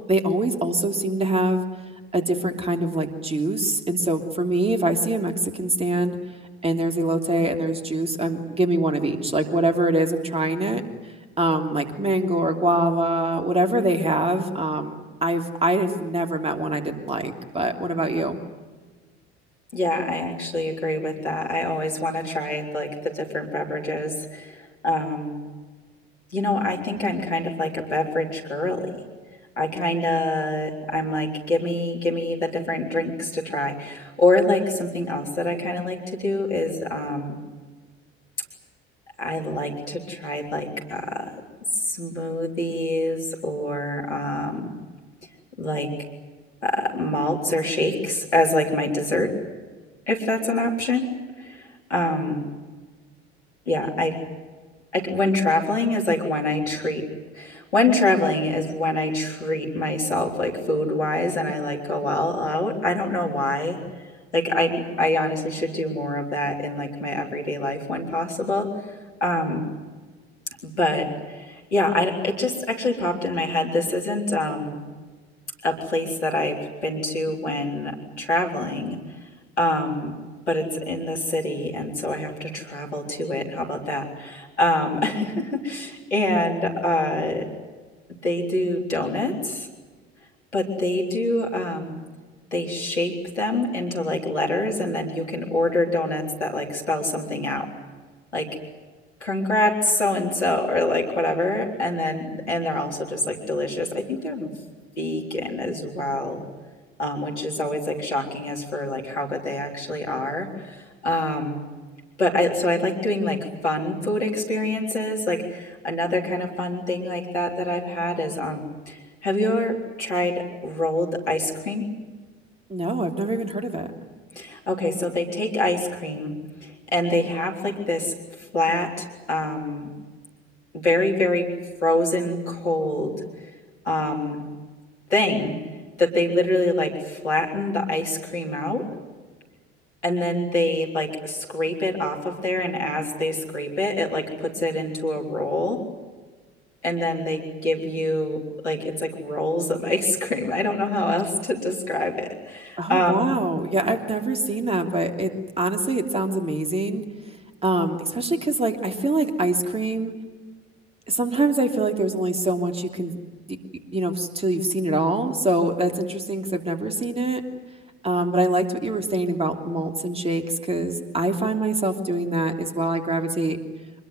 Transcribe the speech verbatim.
They always also seem to have a different kind of, like, juice, and so for me, if I see a Mexican stand and there's elote and there's juice, um, give me one of each, like, whatever it is, I'm trying it, um, like mango or guava, whatever they have, um, I've I've never met one I didn't like, but what about you? Yeah, I actually agree with that. I always wanna try, like, the different beverages. Um, you know, I think I'm kind of like a beverage girly. I kinda I'm like, "Give me give me the different drinks to try." Or, like, something else that I kinda like to do is, um, I like to try, like, uh, smoothies or, um, like, uh, malts or shakes as, like, my dessert, if that's an option. Um, yeah, I I when traveling is, like, when I treat when traveling is when I treat myself, like, food-wise, and I, like, go all out. I don't know why. Like, I I honestly should do more of that in, like, my everyday life when possible. Um, but, yeah, I it just actually popped in my head. This isn't, um, a place that I've been to when traveling, um, but it's in the city, and so I have to travel to it. How about that? Um, and, uh, they do donuts, but they do, um they shape them into, like, letters, and then you can order donuts that, like, spell something out. Like, "Congrats so and so," or, like, whatever, and then and they're also just, like, delicious. I think they're vegan as well, um, which is always, like, shocking as for, like, how good they actually are. Um, but I so I like doing, like, fun food experiences. Like, another kind of fun thing like that that I've had is, um have you ever tried rolled ice cream? No, I've never even heard of it. Okay, so they take ice cream and they have like this flat, um, very, very frozen cold um, thing that they literally like flatten the ice cream out and then they like scrape it off of there. And as they scrape it, it like puts it into a roll. And then they give you like, it's like rolls of ice cream. I don't know how else to describe it. Oh, Um, wow. Yeah, I've never seen that, but it honestly, it sounds amazing. Um, especially because like I feel like ice cream, sometimes I feel like there's only so much you can, y- y- you know, till you've seen it all. So that's interesting because I've never seen it. Um, but I liked what you were saying about malts and shakes because I find myself doing that as well. I gravitate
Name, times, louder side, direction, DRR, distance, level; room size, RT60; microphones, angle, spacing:
voice 1, 0.1-1.6 2.1-6.2 6.6-18.4 122.7-123.9 152.8-157.0 157.6-160.1 161.1-163.2 163.9-167.4 168.0-173.6, right 1 dB, 15° right, 6 dB, 3.1 m, -24 dB
voice 2, 19.7-25.4 26.3-28.9 29.6-37.4 39.2-41.3 41.7-44.7 45.6-45.9 46.6-49.3 50.1-51.0 51.4-52.5 53.7-54.2 54.9-57.0 57.3-63.8 64.3-69.6 70.6-74.8 75.6-79.0 79.6-80.1 80.5-87.5 88.2-89.7 90.5-91.9 92.5-97.7 98.3-98.5 99.2-104.5 105.0-106.4 107.0-111.6 112.2-121.9 124.4-126.3 126.6-129.9 130.7-131.5 131.8-133.2 133.8-134.4 135.1-135.5 136.0-138.8 140.0-145.8 146.8-153.3, left 1 dB, 80° left, 0 dB, 3.9 m, -25 dB
25.5 x 21.0 x 9.6 m, 1.4 s
figure-of-eight pair, 60°, 33 cm